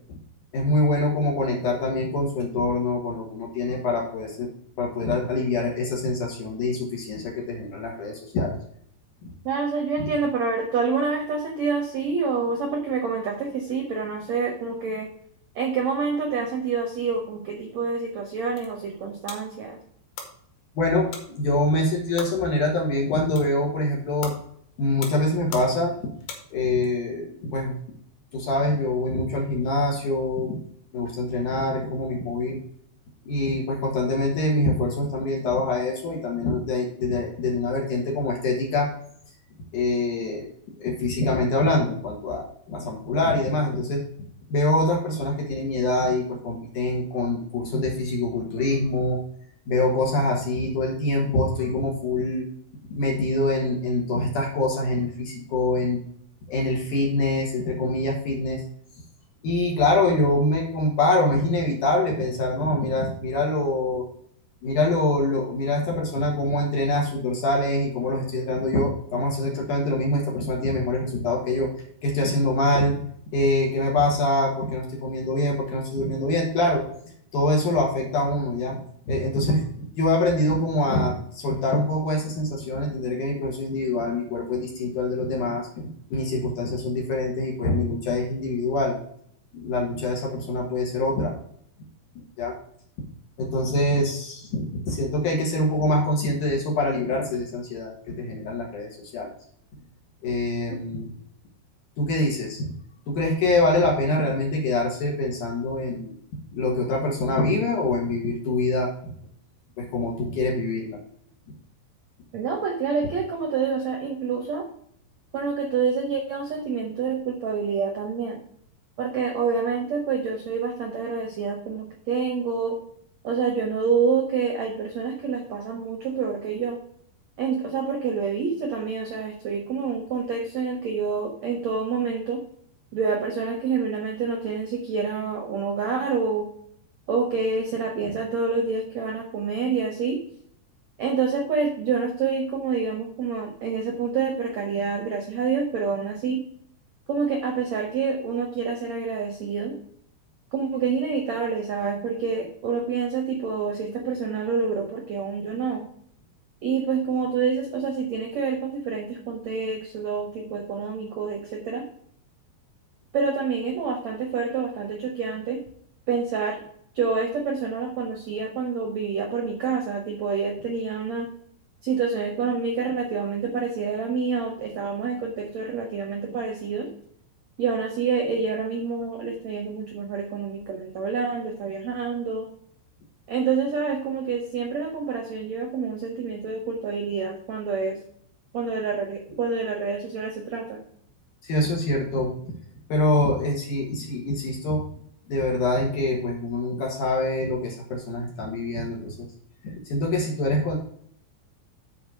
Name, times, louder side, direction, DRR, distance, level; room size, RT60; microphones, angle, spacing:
voice 1, 0.5-4.5 4.8-8.6 9.2-9.3 10.0-10.1 20.8-24.3 24.8-25.9 26.5-27.8 28.3-30.6 30.9-32.6 33.3-38.9 39.7-40.5 40.8-44.0 44.5-49.2 49.7-52.5 52.9-56.0 56.5-58.6 59.4-64.1 64.6-71.7 72.0-73.0 73.3-76.8 77.3-78.8 79.1-89.0 89.5-91.3 92.4-92.5 93.4-99.3 100.2-101.1 102.0-102.7 103.1-106.2 106.5-109.1 109.8-111.0 191.4-192.3 192.9-194.8 195.3-199.3 199.6-200.8, left 2 dB, 60° left, 0 dB, 2.5 m, -25 dB
voice 2, 9.4-15.1 15.5-19.8 112.3-114.7 115.3-118.4 119.0-122.8 123.2-126.8 127.4-132.4 132.9-136.5 137.1-140.2 141.0-146.4 147.1-149.8 150.5-155.8 156.6-161.8 163.1-165.6 166.1-166.6 166.9-171.3 171.8-176.9 177.6-182.5 183.3-188.0 188.5-190.8, right 5 dB, 75° right, 2 dB, 1.6 m, -27 dB
sound 1, 18.2-26.9, left 5 dB, 90° left, 4.0 m, -43 dB
7.2 x 5.6 x 6.3 m, 0.64 s
omnidirectional pair, 5.0 m